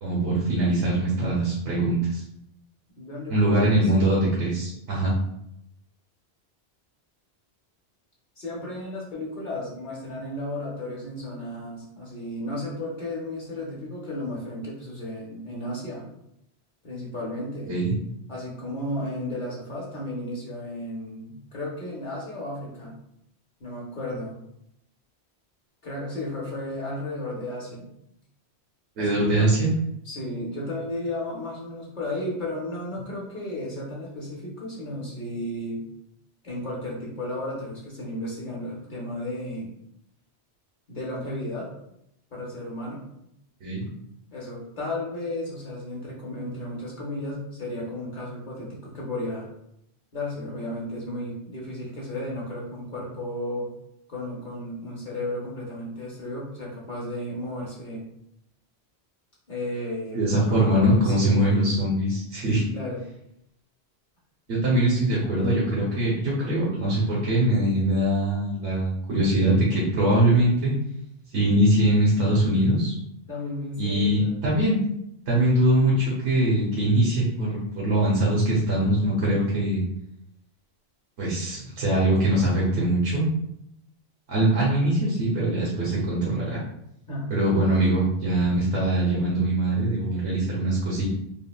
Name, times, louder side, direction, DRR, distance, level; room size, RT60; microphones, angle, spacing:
voice 1, 0.0-2.2 3.3-5.1 17.6-17.9 29.0-29.7 43.6-43.9 60.1-62.6 64.5-70.7 71.3-72.9 73.8-74.8 75.3-79.8 81.2-83.2 84.3-86.6 87.3-91.1, right 1 dB, 85° right, -6 dB, 1.1 m, -22 dB
voice 2, 3.0-4.1 8.4-16.0 16.8-17.7 18.3-22.9 23.6-24.4 25.8-27.9 29.0-29.6 30.0-35.8 36.4-39.7 40.9-41.7 42.3-43.0 44.3-49.5 50.1-53.7 54.1-58.1 59.5-61.5 62.3-63.1 73.3-74.4 75.4-75.6 87.1-87.3, left 1 dB, 50° left, -5 dB, 0.8 m, -34 dB
3.5 x 2.1 x 2.2 m, 0.77 s
omnidirectional pair, 1.1 m